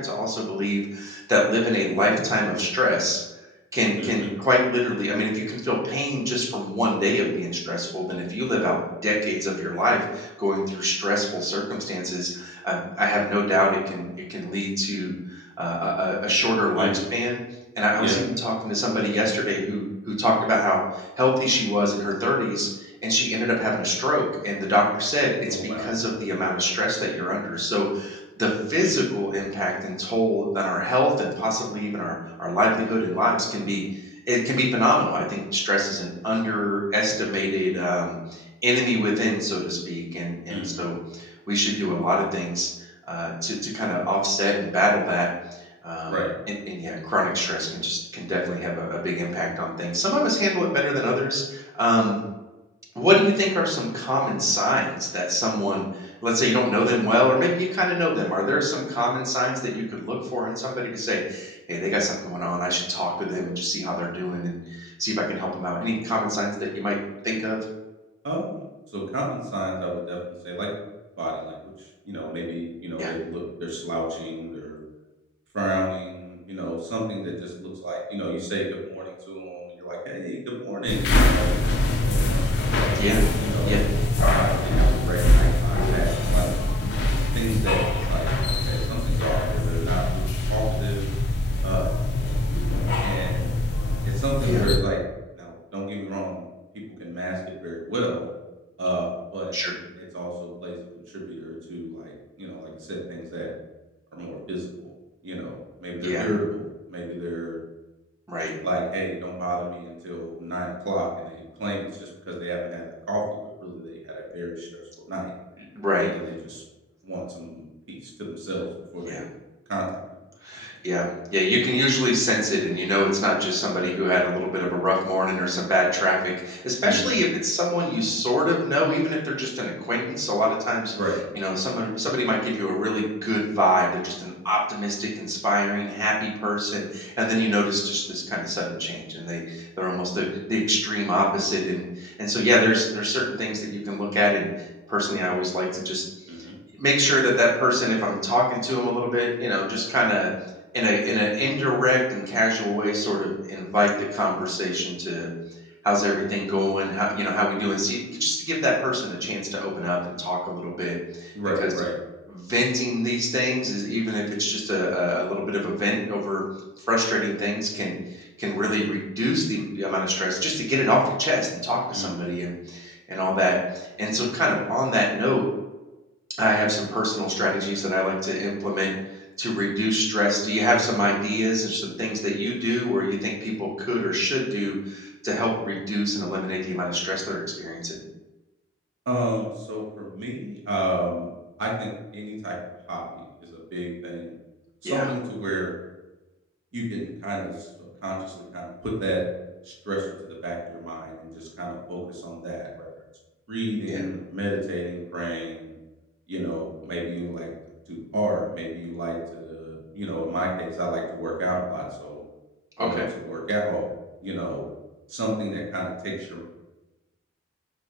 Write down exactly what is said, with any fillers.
also believe that living a lifetime of stress can can quite literally, I mean, if you can feel pain just from one day of being stressful, then if you live out decades of your life going through stressful circumstances, um, I have no doubt it can it can lead to uh, a, a a shorter Mm. lifespan. And I, I was Yeah. even talking to somebody yesterday who who talked about how healthy she was in her thirties, and she ended up having a stroke. And the doctor said it's Oh, wow. because of the amount of stress that you're under. So the physical impact and toll on our health and possibly even our, our livelihood and lives can be it can be phenomenal. I think stress is an underestimated um, enemy within, so to speak, and and so Mhm. we should do a lot of things uh, to to kind of offset and battle that. Um, Right. and, and yeah, chronic stress can just can definitely have a, a big impact on things. Some of us handle it better than others. Um, what do you think are some common signs that someone, let's say you don't know them well, or maybe you kind of know them, are there some common signs that you could look for in somebody to say, hey, they got something going on, I should talk to them and just see how they're doing and see if I can help them out? Any common signs that you might think of? Um, so common signs I would definitely say like body language, you know, maybe, you know, Yeah. they look they're slouching, they're frowning, you know, something that just looks like, you know, you say good morning to them and you're like, "Hey, good morning," and all of a sudden, uh, Yeah. you know, Yeah. uh, they have to break eye contact, like things that it's like, okay, something's off here. They're not moving talkative. Um, and it's something Yeah. where it's like, now, don't get me wrong, people can mask it very well, uh, but Sure. it's also plays a contributor to like, you know, like I said, things that are more physical. You know, maybe they're Yeah. irritable, maybe they're Right. like, "Hey, don't bother me until nine o'clock," and they claim it's just because they haven't had that coffee, but really they had a very stressful night, Right. and they just want some peace to themselves before Yeah. they contact you. Yeah. Yeah, you can usually sense it, and you know it's not just somebody who had a little bit of a rough morning or some bad traffic, especially Mhm. if it's someone you sort of know, even if they're just an acquaintance. A lot of times, Right. you know, somebody somebody might give you a really good vibe. They're just an optimistic, inspiring, happy person, and then you notice just this kind of sudden change, and they they're almost the, the extreme opposite. And and so yeah, there's there's certain things that you can look at, and personally, I always like to just Mhm. make sure that that person, if I'm talking to them a little bit, you know, just kind of in a in an indirect and casual way, sort of invite the conversation to how's everything going, how you know how we doing, see, just to give that person a chance to open up and talk a little bit, Right, because right. venting these things is, even if it's just a, a a little bit of a vent over frustrating things, can can really reduce the, the amount of stress, just to get it off your chest and talk to Mhm. somebody and and all that. And so kind of on that note, I have some personal strategies that I like to implement to reduce stress. Do you have some ideas or some things that you do, or you think people could or should do to help reduce and eliminate the amount of stress they're experiencing? Um, so for me, um, I think any type of hobby is a big thing. Yeah. Something to where you can kind of subconsciously kind of put that stressor to the back of your mind and just kind of focus on that, whether it's Yeah. breathing or meditating, praying, you know, maybe you like to do art, maybe you like to, you know, in my case, I like to work out a lot. So, you know, Okay. to work out, you know, something that kind of takes your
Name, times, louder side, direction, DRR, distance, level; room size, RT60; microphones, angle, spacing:
voice 1, 0.0-3.2 3.7-17.4 17.8-25.4 25.8-42.7 43.1-45.3 45.8-46.1 46.7-52.2 52.9-67.0 67.2-67.6 73.0-73.1 82.9-83.2 83.7-83.8 94.5-94.6 99.5-99.7 106.0-106.3 108.3-108.5 115.7-116.1 119.0-119.2 120.4-130.9 131.4-146.0 146.7-150.3 150.7-155.3 155.8-161.3 161.6-161.7 162.3-166.4 166.9-175.4 176.4-188.0 194.8-195.1 203.9-204.0 212.8-213.1, left 1 dB, 15° right, -3 dB, 0.7 m, -24 dB
voice 2, 4.0-4.3 16.8-17.0 18.0-18.2 25.5-25.9 28.8-28.9 40.5-40.9 46.1-46.3 68.2-68.7 68.9-70.7 71.2-74.8 75.5-83.1 83.4-83.8 84.3-86.5 87.3-91.1 91.6-92.1 93.0-93.6 94.0-95.0 95.4-96.4 96.7-98.3 98.8-99.5 100.1-100.8 101.1-102.1 102.4-103.5 104.1-104.9 105.2-107.6 108.6-113.2 113.6-114.7 115.1-115.3 116.1-116.6 117.0-119.3 119.7-119.9 126.9-127.2 130.9-131.2 146.3-146.5 161.3-161.9 171.9-172.3 189.1-191.3 191.6-192.6 192.9-194.3 194.8-195.7 196.7-197.7 198.0-199.2 199.6-202.9 203.5-205.7 206.3-207.5 207.9-212.2 212.8-213.9 214.2-214.7 215.1-216.4, right 1 dB, 85° right, -2 dB, 0.7 m, -30 dB
sound 1, 80.9-94.8, left 1 dB, 60° left, 0.4 m, -23 dB
4.6 x 2.0 x 2.6 m, 1.0 s
head